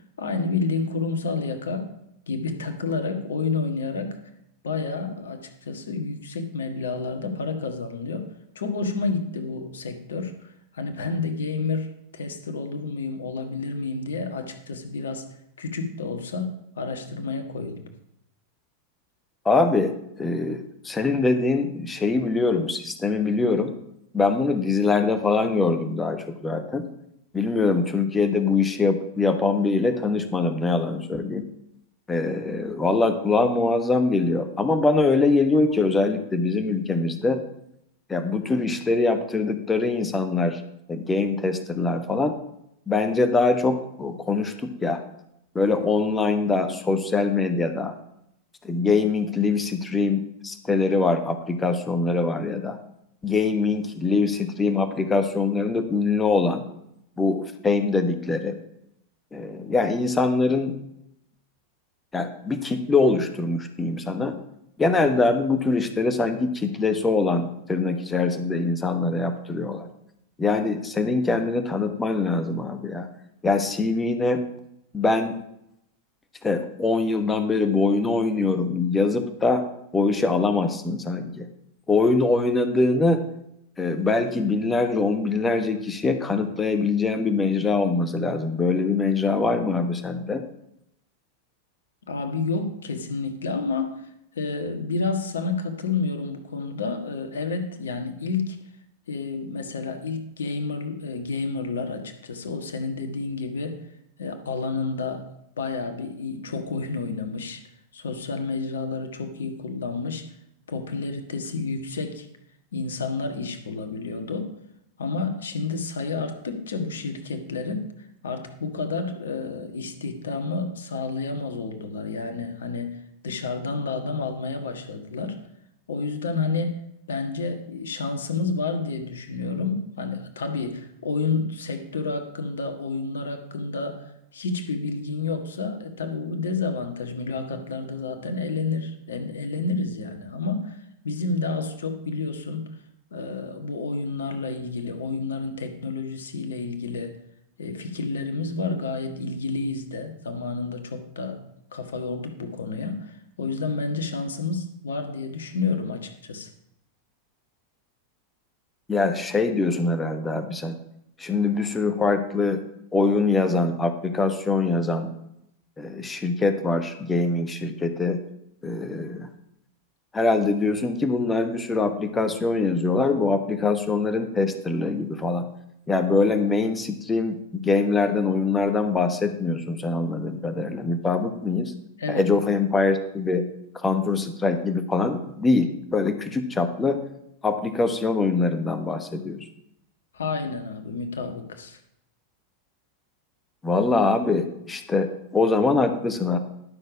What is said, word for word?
Aynı bildiğin kurumsal yaka gibi takılarak, oyun oynayarak bayağı açıkçası yüksek meblağlarda para kazanılıyor. Çok hoşuma gitti bu sektör. Hani ben de gamer tester olur muyum, olabilir miyim diye açıkçası biraz küçük de olsa araştırmaya koyuldum. Abi e, senin dediğin şeyi biliyorum, sistemi biliyorum. Ben bunu dizilerde falan gördüm daha çok zaten. Bilmiyorum, Türkiye'de bu işi yap- yapan biriyle tanışmadım, ne yalan söyleyeyim. E, Valla kulağa muazzam geliyor. Ama bana öyle geliyor ki özellikle bizim ülkemizde ya bu tür işleri yaptırdıkları insanlar, işte game testerlar falan bence daha çok konuştuk ya böyle online'da, sosyal medyada işte gaming live stream siteleri var, aplikasyonları var ya da gaming live stream aplikasyonlarında ünlü olan bu fame dedikleri e, yani insanların yani bir kitle oluşturmuş diyeyim sana. Genelde abi bu tür işleri sanki kitlesi olan tırnak içerisinde insanlara yaptırıyorlar. Yani senin kendini tanıtman lazım abi ya. Ya C V'ne ben işte on yıldan beri bu oyunu oynuyorum yazıp da o işi alamazsın sanki. O oyunu oynadığını e, belki binlerce, on binlerce kişiye kanıtlayabileceğin bir mecra olması lazım. Böyle bir mecra var mı abi sende? Abi yok kesinlikle ama e, biraz sana katılmıyorum bu konuda. E, evet yani ilk e, mesela ilk gamer e, gamerlar açıkçası o senin dediğin gibi e, alanında bayağı bir iyi- çok oyun oynamış, sosyal mecraları çok iyi kullanmış, popülaritesi yüksek insanlar iş bulabiliyordu. Ama şimdi sayı arttıkça bu şirketlerin artık bu kadar e, istihdamı sağlayamaz oldular. Yani hani dışarıdan da adam almaya başladılar. O yüzden hani bence şansımız var diye düşünüyorum. Hani tabii oyun sektörü hakkında, oyunlar hakkında hiçbir bilgin yoksa e, tabii bu dezavantaj. Mülakatlarda zaten elenir, el- eleniriz yani. Ama bizim de az çok biliyorsun e, bu oyunlarla ilgili, oyunların teknolojisiyle ilgili e, fikirlerimiz var. Gayet ilgiliyiz de. Zamanında çok da kafa yorduk bu konuya. O yüzden bence şansımız var diye düşünüyorum açıkçası. Ya şey diyorsun herhalde abi sen. Şimdi bir sürü farklı oyun yazan, aplikasyon yazan e, şirket var. Gaming şirketi. E, Herhalde diyorsun ki bunlar bir sürü aplikasyon yazıyorlar. Bu aplikasyonların testerlığı gibi falan. Ya böyle mainstream game'lerden, oyunlardan bahsetmiyorsun sen anladığım kadarıyla. Mutabık mıyız? Age Evet. of Empires gibi, Counter Strike gibi falan değil. Böyle küçük çaplı aplikasyon oyunlarından bahsediyorsun. Aynen abi mutabıkız. Vallahi abi işte o zaman haklısın ha.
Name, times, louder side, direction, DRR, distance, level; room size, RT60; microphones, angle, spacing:
voice 1, 0.2-1.9 2.3-4.2 4.6-8.2 8.5-10.5 10.7-15.2 15.6-16.5 16.7-17.9 92.1-94.1 94.3-98.6 99.1-103.8 104.2-105.2 105.6-107.6 107.9-110.3 110.7-112.3 112.7-114.5 115.0-117.9 118.2-125.4 125.9-126.8 127.1-140.8 141.0-142.7 143.1-147.1 147.6-151.4 151.7-156.5 182.0-182.3 190.1-191.8, left 4 dB, 65° left, 6 dB, 1.4 m, -30 dB
voice 2, 19.4-19.9 20.2-23.7 24.1-26.9 27.3-31.4 32.1-37.4 38.1-40.6 40.9-42.4 42.9-45.0 45.5-47.9 48.6-52.8 53.2-56.6 57.2-58.5 59.3-60.7 62.1-64.3 64.8-69.9 70.4-73.1 73.4-74.4 74.9-75.4 76.4-79.6 79.9-81.5 81.9-83.2 83.8-90.4 158.9-160.7 161.2-162.6 162.9-165.1 165.8-168.2 168.6-169.3 170.1-175.5 175.9-177.4 177.6-181.7 182.1-183.5 183.8-187.0 187.4-189.4 193.6-196.4, left 3 dB, 15° left, 7 dB, 1.1 m, -23 dB
12.0 x 6.7 x 4.9 m, 0.77 s
figure-of-eight pair, 90°, 0 cm